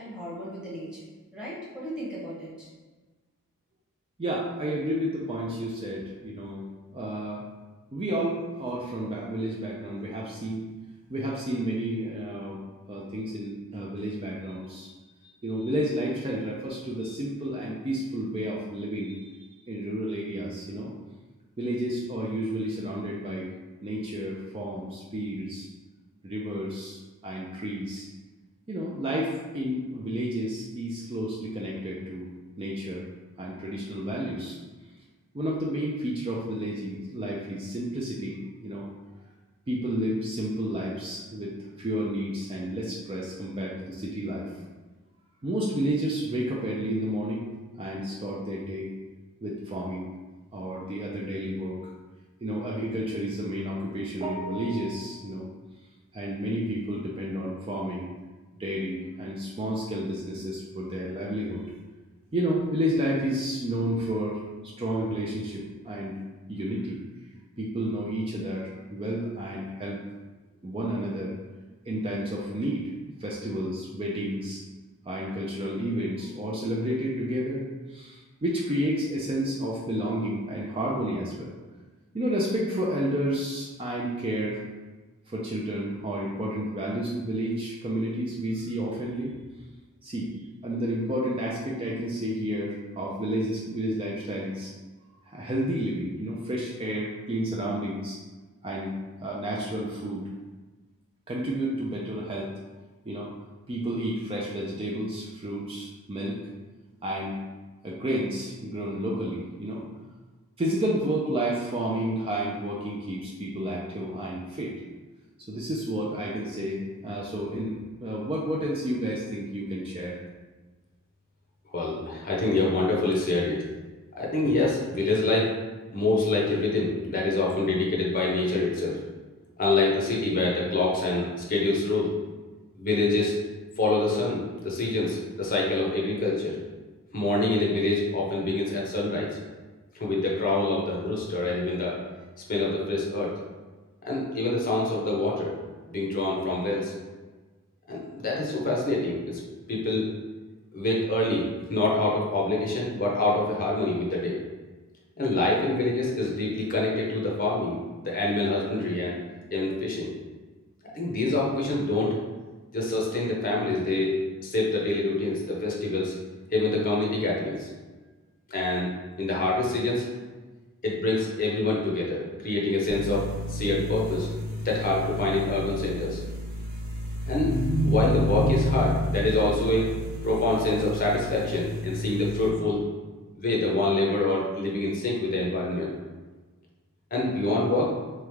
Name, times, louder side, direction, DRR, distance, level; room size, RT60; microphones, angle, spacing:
voice 1, 0.0-2.7, equal, 5° right, -7 dB, 0.9 m, -38 dB
voice 2, 4.2-6.7 6.9-7.4 7.9-10.7 11.1-12.6 12.9-14.9 15.4-20.9 21.6-23.5 23.8-25.7 26.2-28.1 28.7-32.3 32.6-33.1 33.4-34.6 35.3-38.9 39.7-44.6 45.4-47.5 47.8-48.9 49.4-50.1 50.5-51.8 52.4-55.5 56.1-58.1 58.6-61.6 62.3-64.4 64.6-66.2 66.5-67.0 67.6-70.0 70.6-71.3 71.9-72.9 73.2-74.6 75.1-81.5 82.1-84.6 85.3-89.3 90.0-90.3 90.6-94.7 95.3-98.2 98.6-100.3 101.3-102.5 103.1-103.3 103.7-106.4 107.0-107.4 107.8-109.8 110.6-114.7 115.5-120.2, right 1 dB, 25° right, -4 dB, 0.4 m, -31 dB
voice 3, 121.7-123.6 124.2-125.5 125.9-129.0 129.6-132.1 132.8-133.3 133.8-136.6 137.1-139.3 139.9-142.0 142.5-143.3 144.0-145.5 145.9-146.9 147.9-149.4 149.7-150.1 150.7-154.4 155.2-159.2 159.5-160.1 160.9-162.1 162.7-164.1 164.4-166.1 166.5-167.7 168.5-168.9 169.2-170.0 170.8-174.3 174.6-176.2 177.3-177.5 177.8-179.9 180.2-182.8 183.4-185.9 187.1-187.9, left 2 dB, 40° left, -2 dB, 0.7 m, -26 dB
sound 1, 172.9-182.5, equal, 45° right, 0.9 m, -30 dB
3.4 x 3.2 x 3.4 m, 1.3 s
head